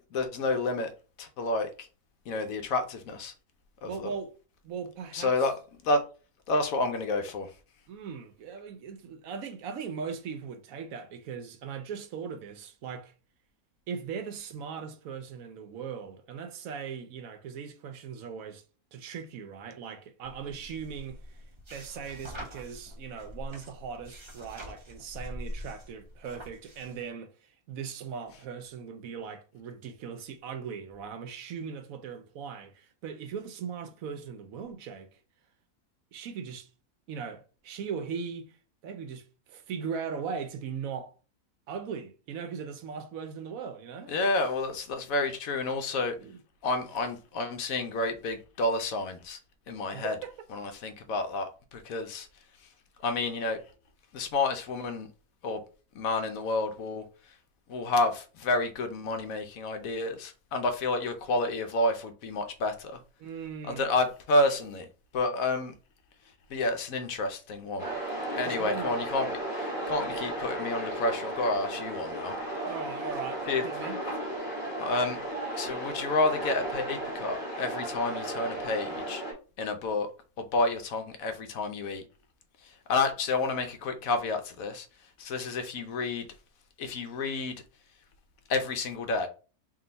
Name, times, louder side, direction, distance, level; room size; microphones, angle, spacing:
voice 1, 0.1-0.9 1.2-1.9 2.3-3.3 3.8-4.1 5.1-5.5 5.8-6.0 6.5-7.5 44.1-46.1 46.6-49.4 49.7-50.1 50.5-52.3 53.0-53.6 54.1-55.1 55.4-55.6 55.9-57.0 57.7-63.0 63.7-64.9 65.1-65.7 66.5-67.9 68.3-69.4 69.9-72.4 73.5-73.6 74.8-75.2 75.6-79.2 79.6-80.1 80.4-82.0 82.6-84.9 85.2-86.3 86.8-87.6 88.5-89.3, left 2 dB, 70° left, 1.1 m, -29 dB
voice 2, 3.9-4.3 4.6-5.5 7.9-13.1 13.9-18.6 18.9-21.4 21.7-35.2 36.1-36.7 37.1-38.6 38.8-41.1 41.7-44.1 46.2-46.4 49.9-50.3 63.2-63.9 68.4-68.9 72.6-74.0, right 6 dB, 70° right, 1.0 m, -39 dB
sound 1, 20.2-27.1, equal, 25° right, 0.6 m, -44 dB
sound 2, 67.8-79.3, right 1 dB, 35° left, 1.7 m, -35 dB
3.8 x 2.5 x 3.9 m
omnidirectional pair, 1.6 m